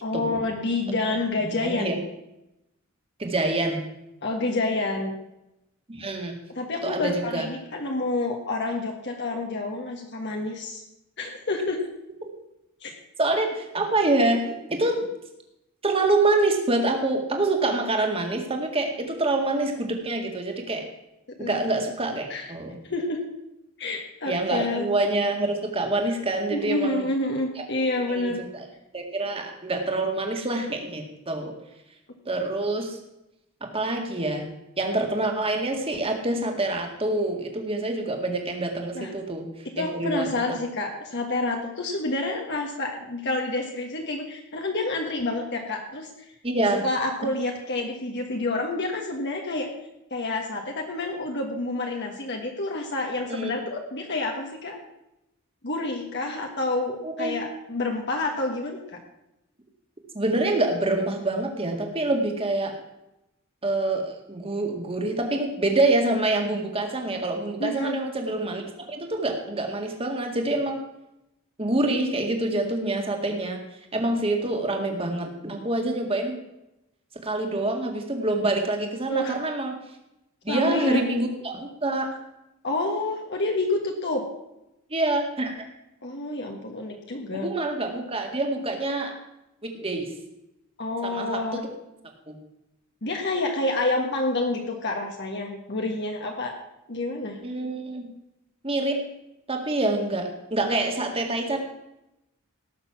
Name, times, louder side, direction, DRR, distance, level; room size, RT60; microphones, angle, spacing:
voice 1, 0.0-2.0 4.2-5.2 6.5-10.8 11.2-11.8 12.8-12.9 21.4-21.5 22.3-22.5 22.8-23.3 23.8-24.9 26.5-28.4 38.9-39.1 39.8-46.3 46.8-49.7 50.1-54.8 55.6-59.0 67.6-68.0 79.1-79.4 80.5-81.0 82.6-84.2 86.0-87.5 90.8-91.7 93.0-96.5 96.9-97.4, left 2 dB, 55° left, 1 dB, 1.6 m, -28 dB
voice 2, 1.6-2.0 3.2-3.8 5.9-6.3 6.8-7.5 13.2-14.4 14.7-15.0 15.8-20.8 21.4-22.8 24.3-27.0 27.6-27.7 28.1-28.7 28.9-31.5 32.3-33.0 33.6-34.5 34.8-39.5 39.8-40.3 46.4-46.8 53.3-53.6 57.0-57.4 60.1-62.7 63.6-70.8 71.6-73.6 73.9-76.4 77.2-79.8 80.4-82.1 84.9-85.7 87.4-89.1 89.6-90.1 91.0-91.7 92.3-92.4 97.4-98.1 98.6-99.0 99.5-101.6, right 2 dB, 25° right, 3 dB, 2.0 m, -26 dB
18.0 x 6.7 x 5.9 m, 0.89 s
head